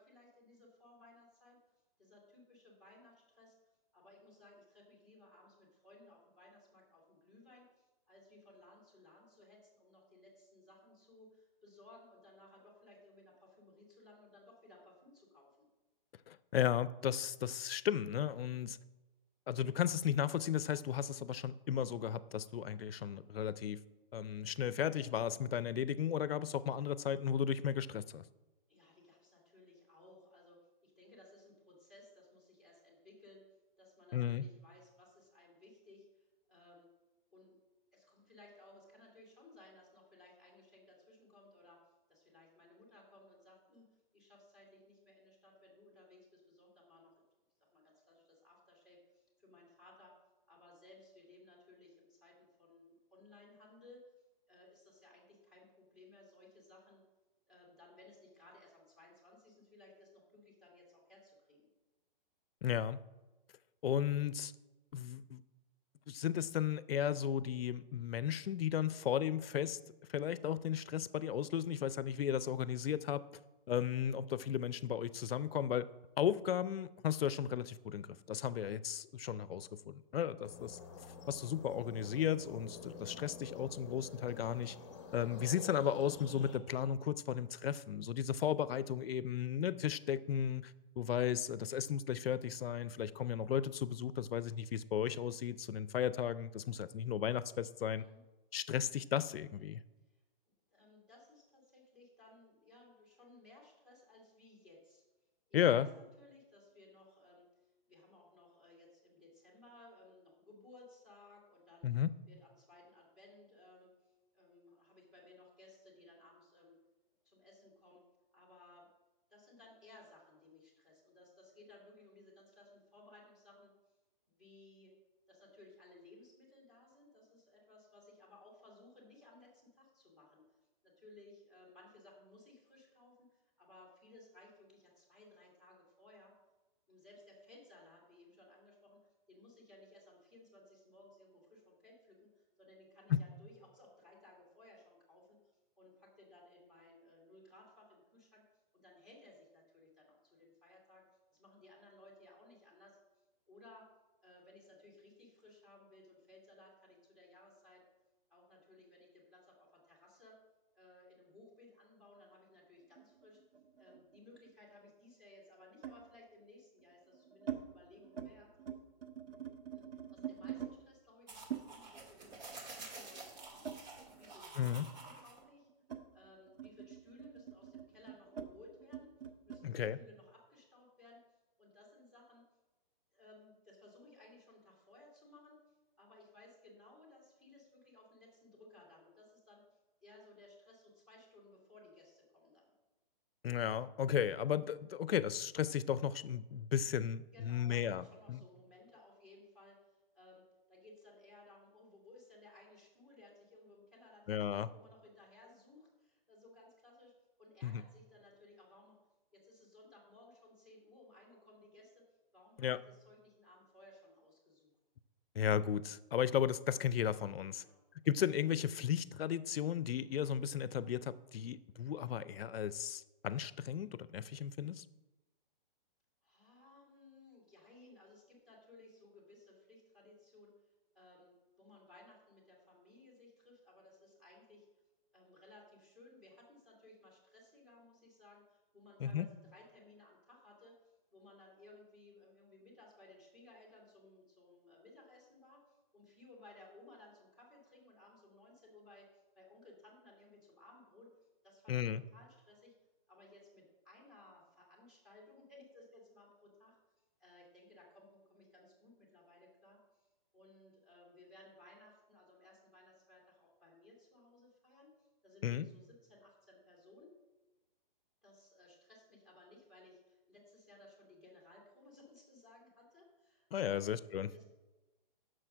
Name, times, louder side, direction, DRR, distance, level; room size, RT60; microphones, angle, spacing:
voice 1, 0.0-1.6 2.0-3.6 3.9-15.7 28.7-33.4 33.8-36.9 37.3-37.5 37.9-41.8 42.1-47.2 47.6-50.1 50.5-54.1 54.5-57.0 57.5-61.7 97.9-98.2 100.7-105.0 105.5-107.5 107.9-111.9 112.3-113.9 114.3-116.7 117.2-118.0 118.3-118.9 119.3-123.7 124.3-124.9 125.3-130.4 130.8-136.3 136.9-145.4 145.8-148.4 148.7-151.0 151.3-153.0 153.5-153.9 154.2-157.8 158.3-160.4 160.7-163.4 163.8-168.5 169.7-169.9 170.1-173.7 174.2-175.7 176.1-179.1 179.4-182.4 183.1-185.6 186.0-192.7 197.3-207.1 207.4-208.9 209.3-212.0 212.3-214.7 217.5-217.9 226.2-230.5 230.9-234.7 235.1-251.1 251.4-252.7 253.1-256.8 257.2-260.1 260.3-267.2 268.2-273.9 274.3-274.4, left 2 dB, ahead, -3 dB, 1.4 m, -61 dB
voice 2, 16.3-18.8 19.5-23.8 24.1-28.2 34.1-34.4 62.6-63.0 63.8-64.5 64.9-65.4 66.1-69.8 70.1-73.2 73.7-75.9 76.2-80.8 81.3-84.8 85.1-98.0 98.5-99.8 105.5-105.9 111.8-112.1 143.1-143.2 174.6-174.8 179.6-180.0 193.4-198.4 204.3-204.7 207.6-207.8 212.6-212.8 215.4-217.6 218.1-224.8 239.0-239.3 251.7-252.0 265.4-265.7 273.5-274.3, left 9 dB, 80° left, 17 dB, 0.5 m, -35 dB
sound 1, 80.4-86.6, left 5 dB, 30° left, 0.9 m, -50 dB
sound 2, 163.0-164.5 165.8-166.1 166.8-167.6 168.0-168.3 168.6-170.7 171.5-174.4 174.7-179.7, right 9 dB, 85° right, 1.0 m, -46 dB
sound 3, 171.3-175.4, right 3 dB, 50° right, 1.8 m, -50 dB
6.4 x 4.5 x 6.1 m, 1.1 s
hypercardioid pair, 165°, 29 cm